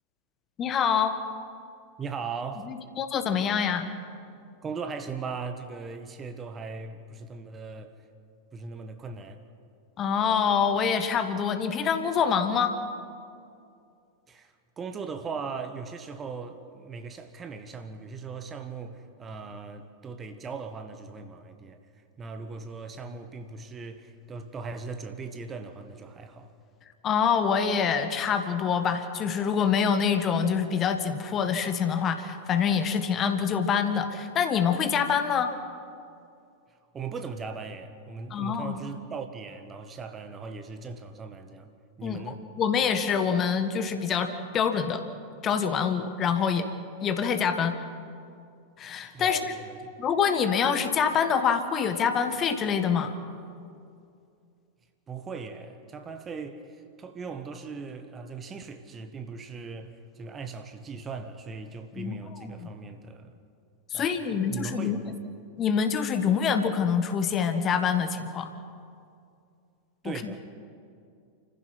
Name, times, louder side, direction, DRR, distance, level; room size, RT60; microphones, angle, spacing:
voice 1, 0.6-1.2 2.7-3.9 10.0-12.7 27.0-35.5 38.3-38.8 42.0-45.0 45.4-46.7 47.0-47.8 48.8-49.5 50.0-53.1 62.0-62.1 62.4-62.7 63.9-65.0 65.6-68.5 70.0-70.4, left 7 dB, 30° left, 8 dB, 1.6 m, -26 dB
voice 2, 2.0-2.7 4.6-7.9 8.5-9.4 14.3-26.5 36.7-41.7 42.0-42.4 49.1-49.9 55.1-63.4 63.9-65.2 70.0-70.4, right 4 dB, 20° right, 7 dB, 1.6 m, -39 dB
29.5 x 15.0 x 6.0 m, 2.4 s
figure-of-eight pair, 90°, 0 cm